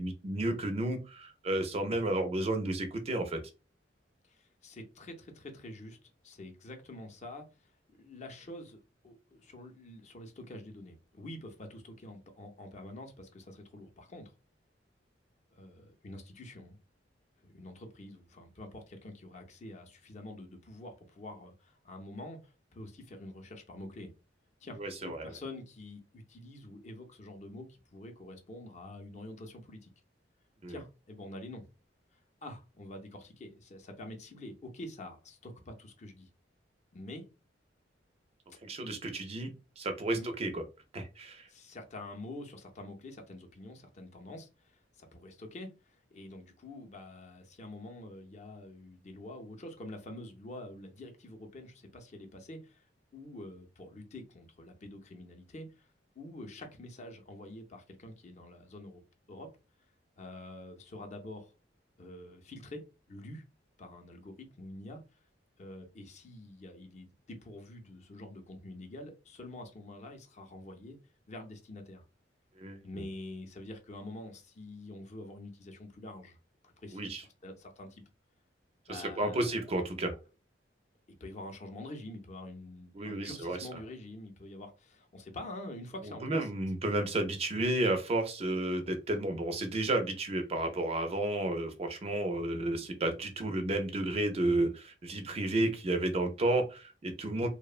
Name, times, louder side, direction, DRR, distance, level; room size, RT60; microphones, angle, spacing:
voice 1, 0.0-3.4 24.8-25.3 30.6-30.8 38.6-40.6 40.9-41.5 72.6-73.0 76.9-77.2 78.9-80.2 82.9-83.6 86.2-97.5, right 1 dB, 35° right, 6 dB, 0.4 m, -32 dB
voice 2, 4.3-6.0 6.2-7.7 8.0-14.3 15.5-16.8 17.4-24.1 24.6-29.9 30.7-31.7 32.1-36.3 36.9-37.2 40.1-40.3 41.5-52.9 53.1-55.9 56.2-59.0 59.3-59.5 60.2-61.5 62.0-62.8 63.1-63.4 63.8-65.2 65.6-71.0 71.3-72.0 72.8-76.4 76.6-78.0 78.9-79.8 81.2-86.4, left 1 dB, 40° left, 4 dB, 0.5 m, -47 dB
2.7 x 2.0 x 2.4 m, 0.29 s
head